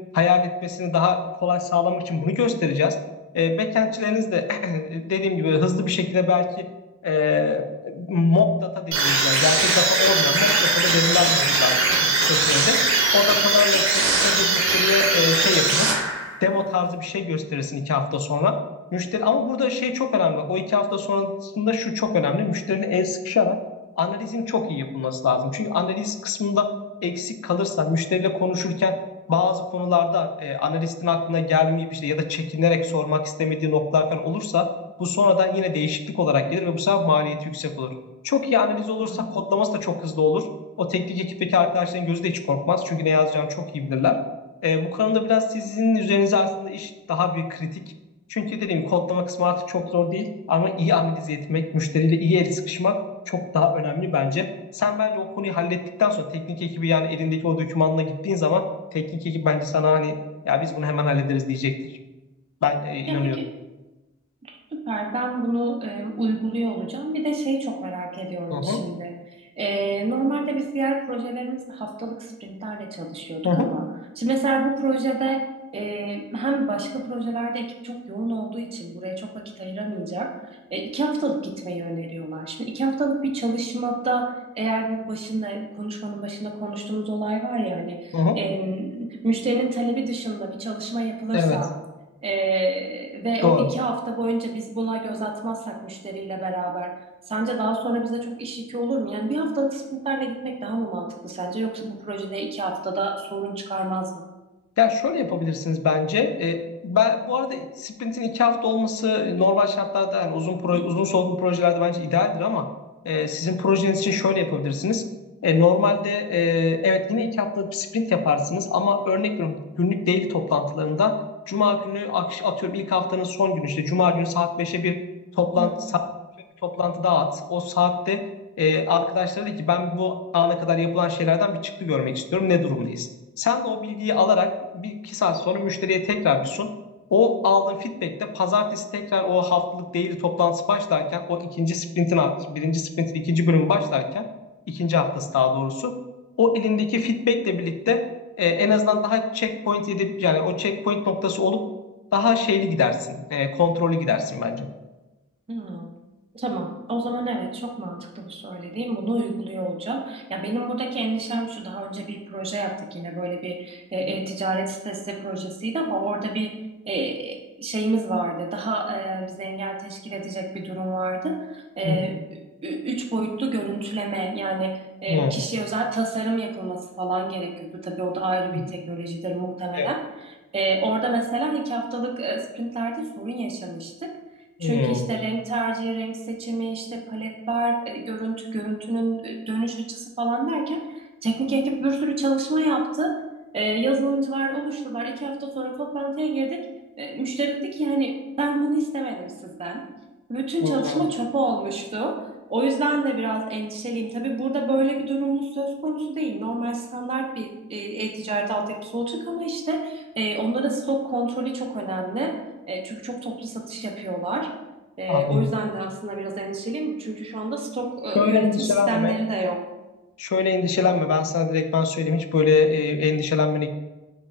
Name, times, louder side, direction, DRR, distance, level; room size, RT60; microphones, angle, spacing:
voice 1, 0.1-3.0 3.3-6.7 7.0-12.8 13.1-15.9 16.4-18.5 18.9-23.6 24.0-26.7 27.0-29.0 29.3-34.7 35.0-37.9 38.2-40.5 40.8-44.2 44.6-47.8 48.3-53.0 53.3-54.5 54.7-58.6 58.9-60.2 60.4-61.8 62.6-63.4 68.5-68.8 73.4-73.7 88.1-88.4 91.3-91.6 93.4-93.7 104.8-112.7 113.1-115.0 115.4-121.1 121.5-125.0 125.4-126.0 126.6-128.2 128.6-133.1 133.4-134.5 134.7-136.7 137.1-144.2 144.7-146.0 146.4-148.0 148.4-151.6 152.1-154.7 164.1-164.2 171.8-172.1 175.1-175.4 179.7-179.9 184.6-185.1 200.6-201.0 215.1-215.5 218.1-219.2 220.2-223.7, left 5 dB, 80° left, 9 dB, 0.3 m, -22 dB
sound 1, 8.9-16.4, right 3 dB, 65° right, 0.7 m, -20 dB
voice 2, 39.0-39.3 63.1-63.5 64.4-64.6 64.9-69.1 69.6-73.8 74.2-75.4 75.7-80.3 80.7-91.7 92.2-96.9 97.3-104.2 110.7-110.8 125.5-126.0 155.5-155.9 156.3-166.5 166.9-172.1 172.6-184.1 184.6-193.1 193.5-196.6 197.0-199.8 200.3-202.2 202.5-212.3 212.7-214.5 215.0-219.6, right 2 dB, 30° right, 3 dB, 0.4 m, -27 dB
4.0 x 3.2 x 2.5 m, 1.1 s
head